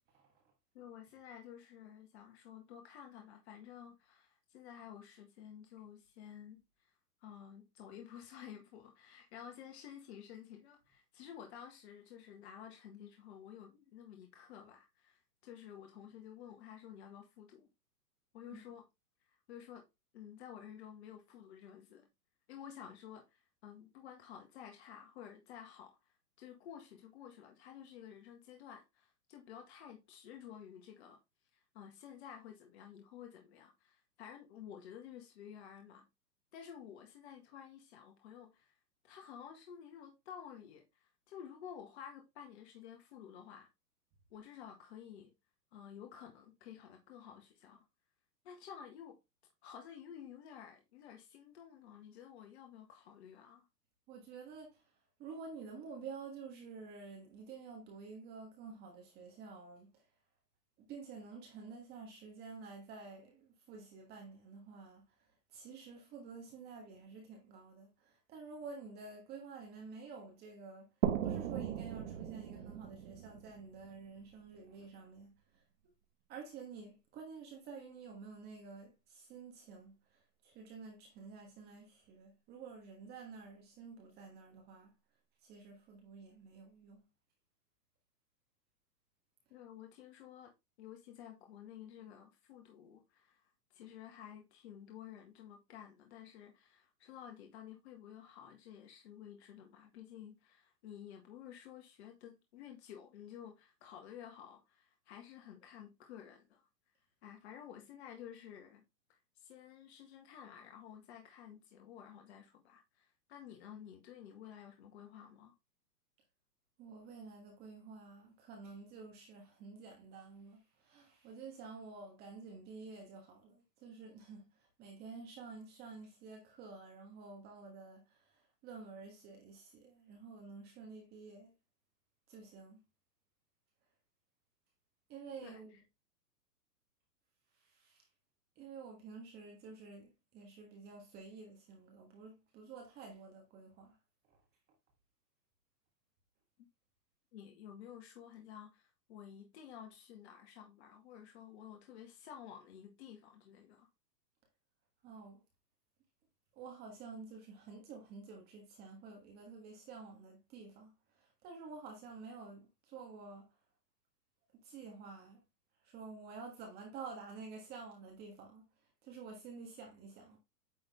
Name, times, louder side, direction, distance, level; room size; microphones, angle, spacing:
voice 1, 0.1-0.4 18.5-18.6 54.1-60.1 60.8-70.9 71.2-75.6 76.3-85.0 85.4-87.0 116.8-131.5 132.3-132.8 135.1-135.8 137.5-138.1 138.5-144.0 144.3-144.4 155.0-155.4 156.5-163.6 164.6-165.4 165.8-170.4, right 4 dB, 20° right, 1.4 m, -50 dB
voice 2, 0.7-6.9 7.2-17.7 18.3-18.9 19.3-19.8 20.1-22.1 22.5-26.0 26.4-31.2 31.5-36.1 36.5-38.7 39.0-43.7 44.3-45.3 45.7-47.8 48.4-49.2 49.6-53.7 89.5-106.7 107.2-108.8 109.1-115.5 135.4-135.6 147.3-153.9, left 9 dB, 40° left, 1.8 m, -52 dB
sound 1, 71.0-74.5, right 10 dB, 50° right, 1.3 m, -38 dB
9.4 x 3.8 x 3.5 m
hypercardioid pair, 150°, 49 cm